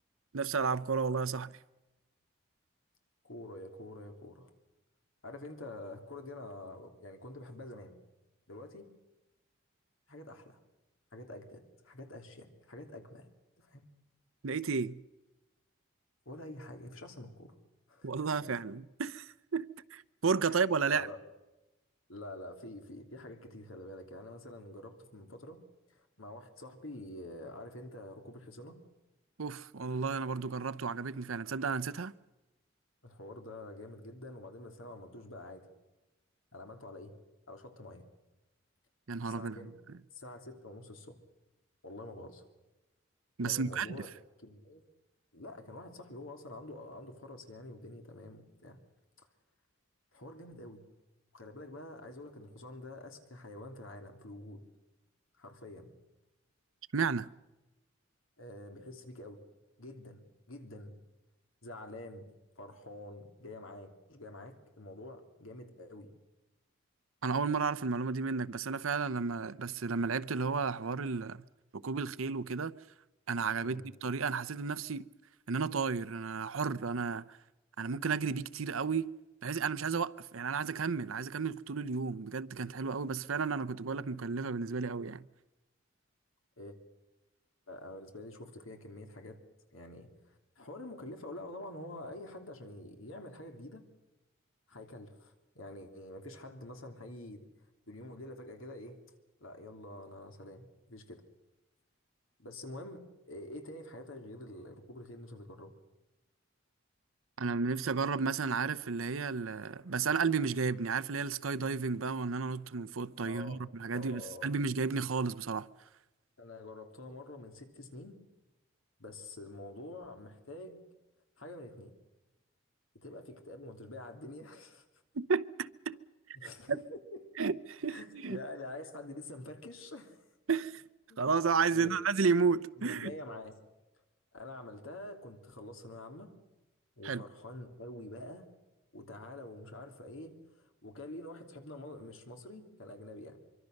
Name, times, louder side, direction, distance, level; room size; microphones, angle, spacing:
voice 1, 0.3-1.6 14.4-15.0 18.0-19.7 19.9-21.1 29.4-32.1 39.1-39.7 43.4-44.0 56.9-57.3 67.2-71.4 71.7-72.7 73.3-75.1 75.5-77.3 77.8-79.1 79.4-85.3 107.4-115.7 125.1-125.9 126.7-126.8 127.4-128.4 130.5-130.8 131.2-133.1 137.0-137.2, right 5 dB, 85° right, 0.7 m, -32 dB
voice 2, 3.2-4.5 5.2-7.9 8.5-8.9 10.1-10.6 11.1-13.3 13.6-13.9 16.2-17.5 17.9-18.5 20.4-21.2 22.1-25.6 25.9-28.8 33.0-35.7 36.5-37.1 37.5-38.0 39.2-39.8 40.1-41.2 41.8-42.4 43.5-44.1 44.4-44.8 45.3-48.8 49.2-49.3 50.1-50.8 51.3-54.6 55.4-55.9 58.4-59.4 59.8-60.2 60.5-60.9 61.6-62.3 62.6-66.1 73.6-73.9 86.6-86.8 87.7-89.4 89.7-93.8 94.7-97.5 97.9-99.0 99.4-101.2 102.4-105.7 113.2-113.6 113.9-114.5 116.4-118.1 119.0-120.8 121.4-121.9 122.9-124.8 126.3-127.2 127.9-130.2 131.1-131.2 131.7-132.0 132.7-133.6 134.3-136.3 137.0-138.5 138.9-143.4, left 1 dB, 80° left, 3.1 m, -47 dB
24.5 x 24.0 x 6.6 m
head